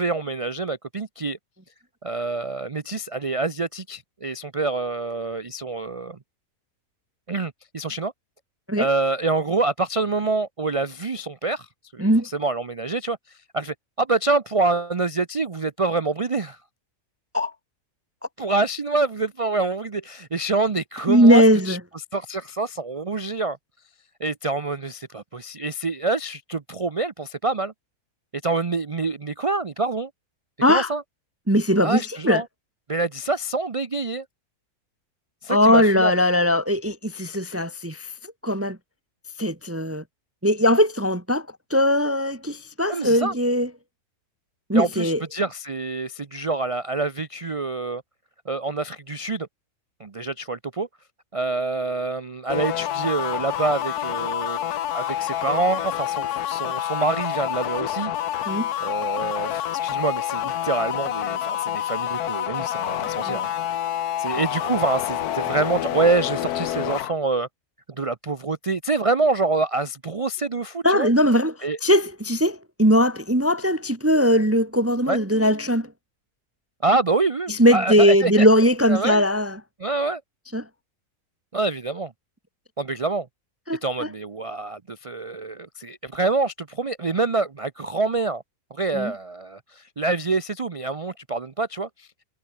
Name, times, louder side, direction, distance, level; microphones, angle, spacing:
voice 1, 0.0-1.4 2.0-6.2 7.3-8.1 8.8-11.7 11.9-13.2 13.5-16.6 18.4-21.8 22.1-23.6 24.2-27.7 28.3-30.1 30.7-31.0 31.8-32.4 32.9-34.3 35.4-36.1 42.9-43.3 44.7-48.0 48.5-49.5 50.0-50.9 51.3-58.1 58.8-63.5 64.2-67.5 67.9-71.1 71.6-71.8 75.1-75.2 76.8-78.5 78.9-79.2 79.8-80.2 81.5-82.1 82.8-83.3 83.8-88.4 88.7-92.2, right 3 dB, 35° right, 0.5 m, -26 dB
voice 2, 21.1-21.8 30.6-30.9 31.5-32.4 35.5-38.1 38.4-38.8 39.4-40.0 40.4-43.7 44.7-45.2 58.5-58.7 63.2-63.4 70.8-75.9 77.5-79.6 80.5-80.7 83.7-84.1 88.9-89.1, equal, 10° right, 1.1 m, -20 dB
sound 1, 52.5-67.1, left 11 dB, 80° left, 1.4 m, -28 dB
omnidirectional pair, 1.6 m